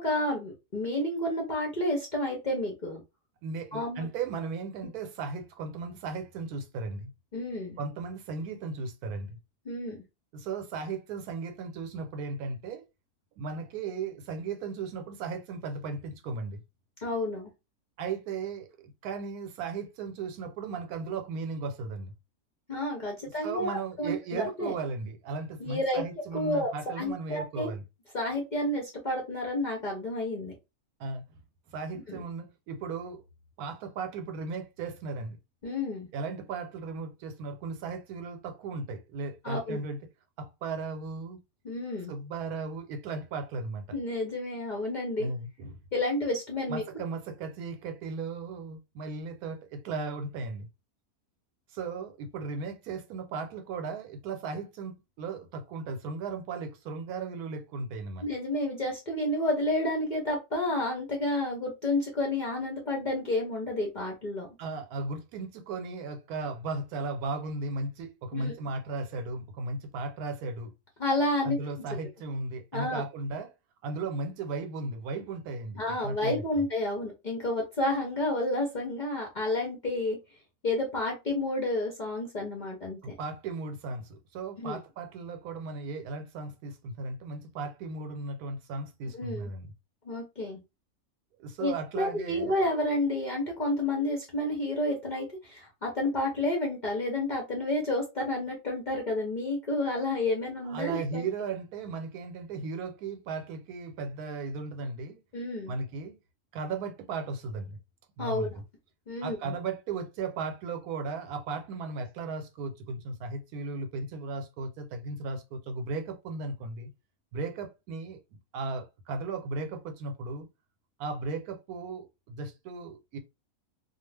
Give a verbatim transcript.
ఒక మీనింగ్ ఉన్న పాటలే ఇష్టమైతే మీకు. నే ఆప్ అంటే మనమేంటంటే సాహిత్ కొంతమంది సాహిత్యం చూస్తారండి. హ్మ్. కొంతమంది సంగీతం చూస్తారండి. హ్మ్. సో, సాహిత్యం, సంగీతం చూసినప్పుడేంటంటే, మనకి సంగీతం చూసినప్పుడు సాహిత్యం పెద్ద పట్టించుకోమండి. అవును. అయితే కానీ సాహిత్యం చూసినప్పుడు మనకందులో ఒక మీనింగొస్తదండి. ఆ! సో, ఖచ్చితంగా మనం వస్తూ ఏ ఉంటుంది. అంటే ఏరుకోవాలండి. అలాంటి మంచి మీరైతే సాహిత్యం ఎక్కువ ఉన్న పాటల్ని మనం సాహిత్యాన్ని, ఏరుకోవాలి. సాహిత్యాన్ని ఇష్టపడుతున్నారని నాకర్థమయింది. ఆ! సాహిత్యం హ్మ్. ఉన్న ఇప్పుడు పాత పాటలు ఇప్పుడు రీమేక్ చేస్తున్నారండి. హ్మ్. ఎలాంటి పాటలు రీమేక్ చేస్తున్నారు? కొన్ని సాహిత్య విలువలు తక్కువుంటాయి. లే అవును. ఎలాంటివంటే అప్పారావు, హ్మ్. సుబ్బారావు ఇట్లాంటి పాటలనమాట. నిజమే. అవునండి. ఆ! ఇలాంటివి ఇష్టమేనా మసక మీకు? మసక చీకటిలో మల్లె తోట ఇట్లా ఉంటాయండి. సో, ఇప్పుడు రీమేక్ చేస్తున్న పాటలు కూడా ఇట్లా సాహిత్యంలో తక్కువుంటది. శృంగారం పాలు ఎక్కువ శృంగార విలువలు ఎక్కువుంటాయనమాట. నిజమే. ఇవి జస్ట్ విని వదిలేయడానికే తప్ప అంతగా గుర్తుంచుకొని ఆనందపడడానికి ఏముండదు ఈ పాటల్లో. ఆ! ఆ గుర్తించుకొని ఒక అబ్బా! చాలా బాగుంది. మంచి ఒక మంచి హ్మ్. మాట రాసాడు. ఒక మంచి పాట రాసాడు. అలా అందులో అనిపించదు. సాహిత్యం ఉంది ఆ! అని కాకుండా, అందులో మంచి వైబ్ ఉంది. వైబ్ ఉంటాయండి ఆ! ఆ పాటలన్నిట్లో. వైబుంటాయి. అవును. ఇంకా ఉత్సాహంగా, ఉల్లాసంగా అలాంటి ఏదో పార్టీ మూడ్ సాంగ్స్ అన్నమాట అంతే. Party mood songs. సో, హ్మ్. పాత పాటల్లో కూడా మనం ఏ ఎలాంటి సాంగ్స్ తీసుకుంటున్నారంటే, మంచి పార్టీ మూడ్ ఉన్నటువంటి సాంగ్స్ హ్మ్. తీసుకుంటున్నారండి. ఓకే. సో, ఇష్టమైన అట్లాగే హీరో ఎవరండి? అంటే కొంతమంది ఇష్టమైన హీరో ఇతనైతే అతని పాటలే వింటా. లేదంటే అతనివే చూస్తానన్నట్టుంటారు కదా! మీకు అలా ఏమైనా ఉందా? అలా హీరో లేకపోతే అంటే మనకేంటంటే, హీరోకి పాటలకి పెద్ద ఇదుండదండి. హ్మ్. మనకి కథ బట్టి పాటొస్తదండి అవును. మామూలుగా. ఆ హ్మ్. కథ బట్టి వచ్చే పాటలో కూడా, ఆ పాటను మనం ఎట్లా రాసుకోవచ్చు, కొంచెం సాహిత్య విలువలు పెంచి రాసుకోవచ్చా, తగ్గించి రాసుకోవచ్చా? ఒక బ్రేకప్ ఉందనుకోండి, బ్రేకప్‌ని ఆహ్, కథలో ఒక బ్రేకప్ వచ్చినప్పుడు, ఆ బ్రేకప్పు జస్టు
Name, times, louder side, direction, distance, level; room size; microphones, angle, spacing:
voice 1, 0.0-3.0 3.7-4.1 7.3-7.8 9.7-10.0 17.0-17.5 22.7-24.7 25.6-26.7 27.0-27.7 28.1-30.6 32.1-32.2 35.6-36.1 39.4-39.8 41.6-42.1 43.9-45.3 45.9-46.8 58.2-64.5 68.3-68.5 71.0-71.6 72.7-73.0 75.8-80.2 80.6-83.1 84.6-84.8 89.1-89.5 90.0-90.6 91.6-101.2 105.3-105.7 108.2-108.5 109.1-109.5, left 1 dB, 50° left, 0.6 m, -30 dB
voice 2, 3.4-7.1 7.8-9.4 10.3-12.8 13.4-16.6 18.0-22.1 23.2-27.8 31.0-31.4 31.7-33.2 33.6-35.4 36.1-40.0 40.4-41.4 42.1-44.0 45.2-45.8 46.7-50.7 51.7-58.2 64.6-70.7 71.4-73.5 73.8-76.6 83.0-89.7 91.4-92.5 100.7-105.2 105.7-106.2 106.5-107.8 108.2-108.6 109.2-116.9 117.3-118.2 118.5-120.5 121.0-123.2, right 4 dB, 80° right, 1.1 m, -36 dB
2.4 x 2.2 x 3.2 m
omnidirectional pair, 1.6 m